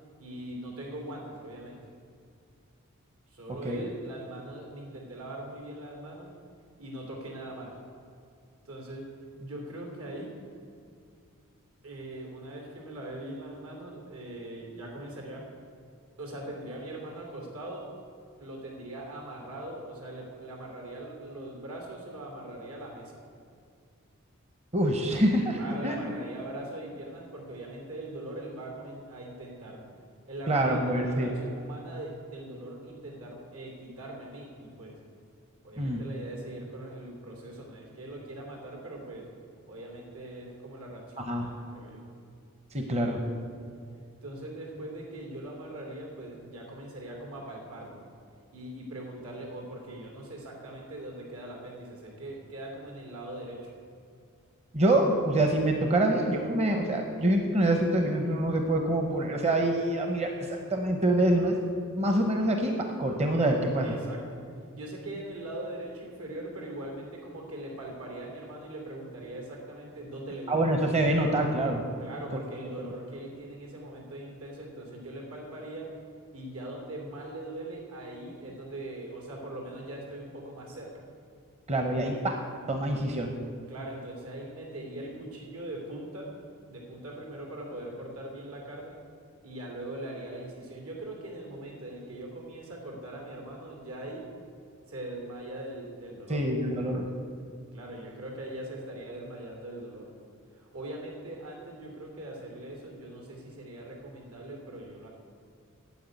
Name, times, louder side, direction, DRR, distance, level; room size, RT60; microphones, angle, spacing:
voice 1, 0.2-1.8 3.3-6.3 6.8-7.7 8.7-9.0 9.4-10.3 11.8-15.4 16.2-17.9 18.4-23.2 25.6-29.8 30.3-35.0 35.6-39.3 39.7-42.0 44.2-48.0 48.5-53.8 63.8-64.4 64.7-70.7 72.0-75.9 76.3-81.1 83.7-86.3 86.7-88.9 89.4-94.2 94.9-96.4 97.7-100.1 100.6-105.1, right 1 dB, 80° right, 0 dB, 3.0 m, -41 dB
voice 2, 24.7-25.6 25.8-26.1 30.5-31.3 35.8-36.0 41.3-41.5 42.7-43.2 54.7-61.6 62.0-64.0 70.5-71.8 72.8-72.9 81.7-82.4 82.7-83.3 96.3-97.0, right 1 dB, 30° right, 3 dB, 0.8 m, -26 dB
9.4 x 7.8 x 9.2 m, 2.3 s
head